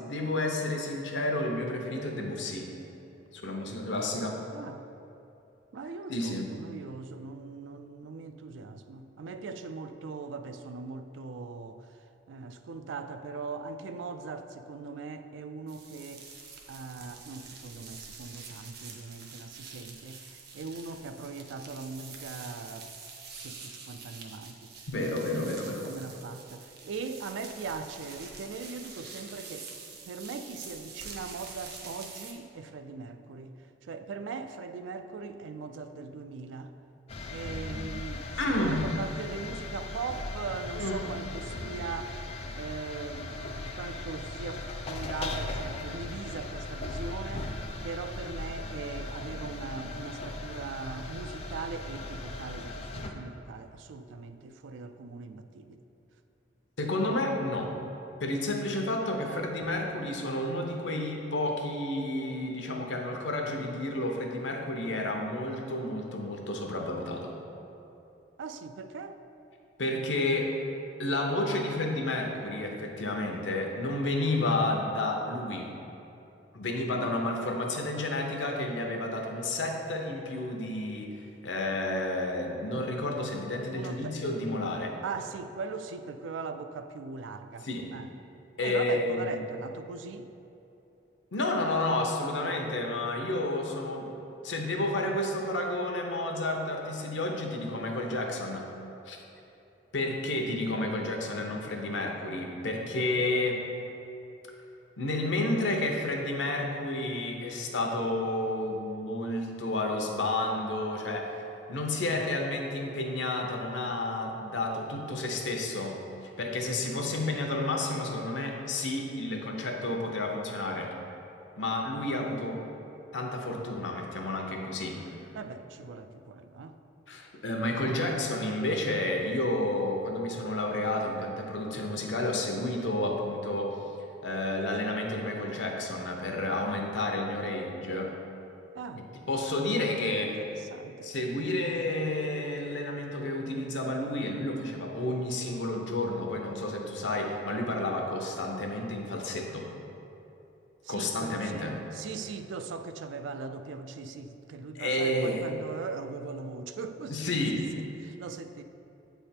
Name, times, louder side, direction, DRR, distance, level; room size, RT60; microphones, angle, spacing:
voice 1, 0.0-2.7 3.3-4.4 6.1-6.5 24.9-25.8 38.4-38.8 40.7-41.1 56.8-57.7 58.2-67.3 69.8-70.5 71.0-75.7 76.5-81.1 81.4-85.0 87.6-87.9 88.6-89.4 91.3-94.1 94.4-98.7 99.1-99.2 99.9-103.6 105.0-111.3 111.7-116.0 116.4-120.9 121.6-122.6 123.1-125.0 127.1-133.8 134.2-138.1 139.0-140.4 141.0-149.7 150.9-151.7 154.7-155.4 157.1-157.7, left 2 dB, 80° left, 2 dB, 0.8 m, -31 dB
voice 2, 5.7-11.9 12.3-16.3 16.7-22.9 23.4-24.6 25.3-29.7 30.1-33.5 33.9-36.7 37.3-38.2 38.6-42.2 42.5-55.8 59.2-59.5 68.4-69.2 73.3-73.5 83.7-84.2 85.0-88.1 88.6-90.3 112.1-112.3 125.3-126.8 138.7-139.1 140.4-141.1 150.8-157.3 158.0-158.6, right 4 dB, 85° right, 9 dB, 0.3 m, -40 dB
sound 1, 15.7-32.3, right 5 dB, 60° right, 0.7 m, -46 dB
sound 2, 37.1-53.1, left 2 dB, 30° left, 0.4 m, -38 dB
8.1 x 3.4 x 4.3 m, 2.9 s
head